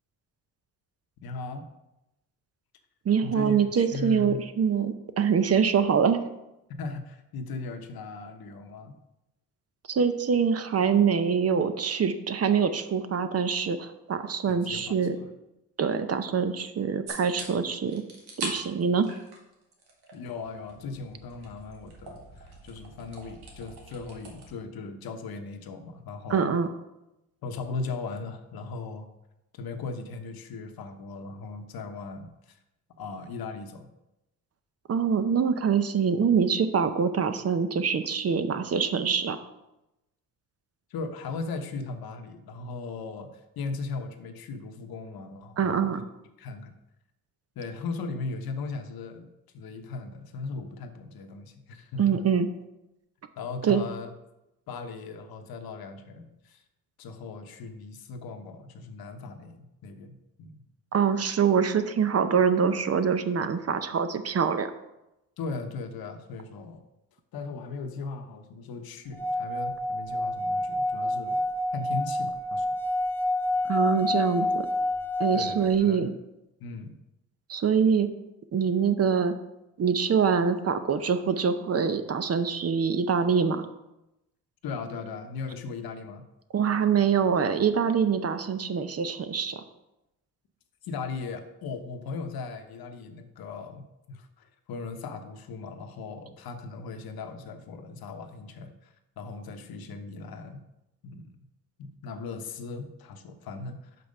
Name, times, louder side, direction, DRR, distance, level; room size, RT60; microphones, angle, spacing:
voice 1, 1.2-1.7 3.2-4.4 6.8-9.0 14.5-15.3 20.1-26.6 27.4-29.1 29.5-32.6 33.0-33.9 40.9-46.0 46.4-46.7 47.6-52.2 53.4-54.1 54.7-56.6 57.0-60.6 65.4-66.8 67.3-71.4 71.7-72.7 75.3-76.1 76.6-76.9 84.6-86.2 90.8-93.8 94.1-100.6 101.0-101.3 101.8-103.9, left 4 dB, 70° left, 7 dB, 1.0 m, -38 dB
voice 2, 3.1-6.2 9.9-15.2 15.8-18.0 18.4-19.1 26.3-26.7 34.9-39.4 45.6-46.0 52.0-52.5 53.6-53.8 60.9-64.7 73.7-74.7 75.2-76.1 77.5-78.1 78.5-79.3 79.8-83.7 86.5-89.6, right 6 dB, 40° right, 10 dB, 0.7 m, -24 dB
sound 1, 17.1-17.5 17.9-18.5 18.8-20.2 20.4-24.6, right 3 dB, 80° right, 1.9 m, -42 dB
Singing / Glass, 69.1-75.8, left 1 dB, 5° left, 0.7 m, -28 dB
5.9 x 5.4 x 5.3 m, 0.92 s
cardioid pair, 75°, 38 cm